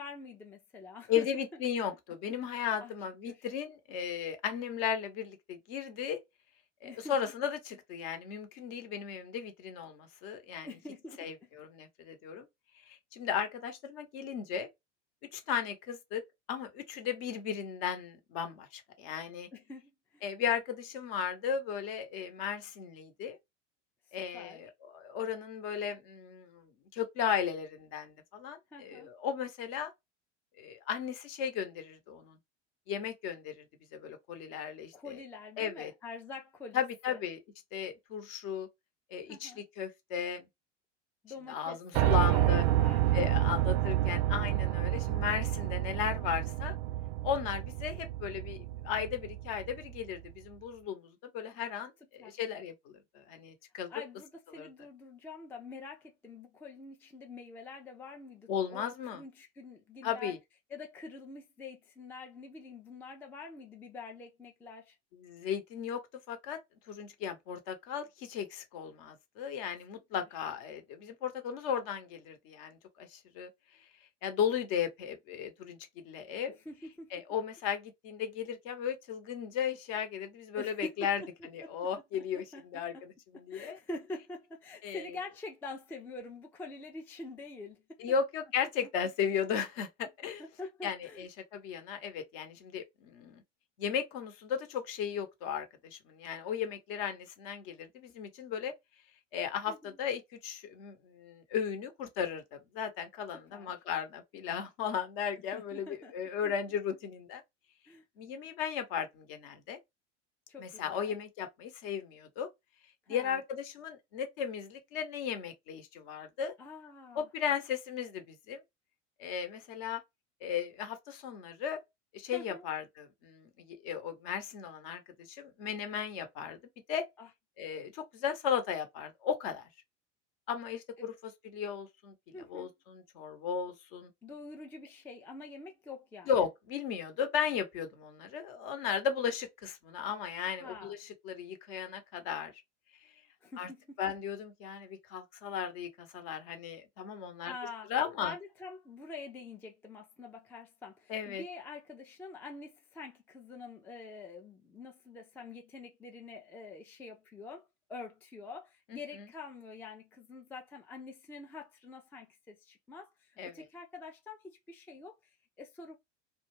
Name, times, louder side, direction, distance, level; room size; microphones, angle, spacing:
voice 1, 0.0-1.4 1.9-2.0 2.8-2.9 3.3-3.5 6.8-7.2 10.6-11.5 19.5-20.2 24.3-24.6 28.7-29.1 34.9-36.8 37.1-37.2 39.3-39.6 41.2-43.2 52.2-52.4 53.9-60.3 60.7-65.0 76.7-77.1 80.6-81.7 82.1-82.2 82.5-83.1 83.3-88.0 88.8-88.9 90.4-91.3 99.7-100.0 103.5-103.7 105.4-106.1 106.4-106.5 107.9-108.0 110.5-111.1 113.1-113.4 116.6-117.3 122.3-122.7 127.2-127.3 131.0-131.1 132.3-132.7 134.2-136.3 140.6-141.0 143.4-144.0 147.4-147.9 148.2-166.0, left 3 dB, 5° left, 0.3 m, -46 dB
voice 2, 1.1-6.2 6.8-10.7 11.2-12.5 12.9-14.7 15.3-16.2 16.5-19.5 20.2-23.4 24.1-29.9 30.6-32.4 32.9-33.6 33.9-35.2 35.6-35.9 36.7-37.4 37.7-38.7 39.1-40.5 41.5-42.6 43.1-46.7 47.2-53.9 54.5-54.7 58.5-59.2 60.0-60.4 65.2-66.0 66.3-66.6 66.9-73.5 74.2-75.8 76.0-76.6 77.1-81.2 81.5-82.4 82.7-83.8 84.8-85.0 88.0-90.4 90.8-93.4 93.8-98.7 99.3-107.4 108.2-109.8 110.6-112.5 113.1-116.5 117.1-118.6 119.2-120.0 120.4-121.8 122.1-125.0 125.3-126.6 126.9-127.1 127.6-129.7 130.5-131.1 131.5-132.1 132.5-134.1 136.3-142.5 143.6-143.7 144.0-147.5 147.9-148.3 151.1-151.4 158.9-159.0 163.4-163.5, left 8 dB, 55° left, 0.9 m, -36 dB
Piano, 41.9-50.0, right 14 dB, 55° right, 0.4 m, -29 dB
2.3 x 2.2 x 3.0 m
hypercardioid pair, 80°, 36 cm